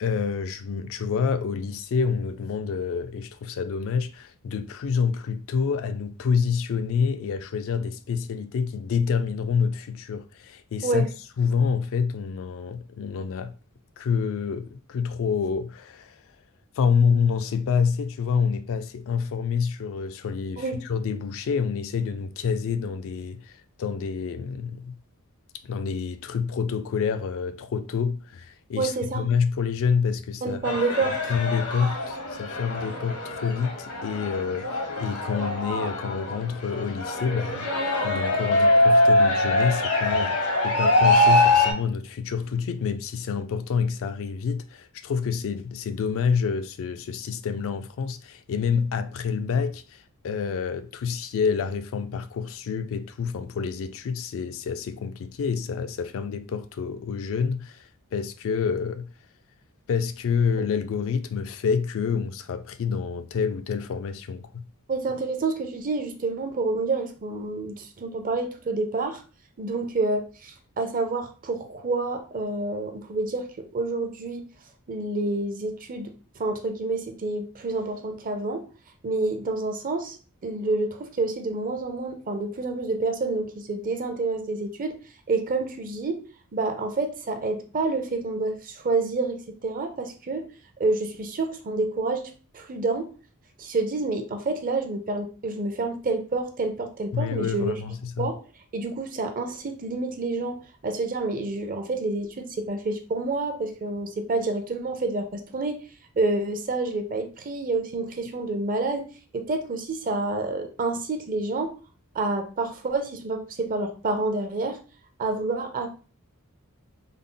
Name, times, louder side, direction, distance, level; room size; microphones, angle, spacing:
voice 1, 0.0-11.1 11.4-13.5 14.0-16.2 16.8-24.9 25.6-30.6 31.1-59.1 59.9-64.6 97.1-98.3, left 6 dB, 60° left, 0.3 m, -27 dB
voice 2, 28.8-29.2 30.4-31.2 64.9-69.2 69.6-73.5 73.7-74.4 74.9-76.1 76.4-78.6 79.0-80.2 80.4-85.0 85.3-86.2 86.5-90.5 90.8-93.1 93.6-97.7 98.2-98.4 98.7-105.8 106.2-109.1 109.3-111.7 112.1-114.8 115.2-115.9, right 3 dB, 40° right, 0.5 m, -28 dB
sound 1, 30.6-41.7, left 1 dB, 85° left, 0.9 m, -23 dB
3.5 x 2.0 x 3.7 m
head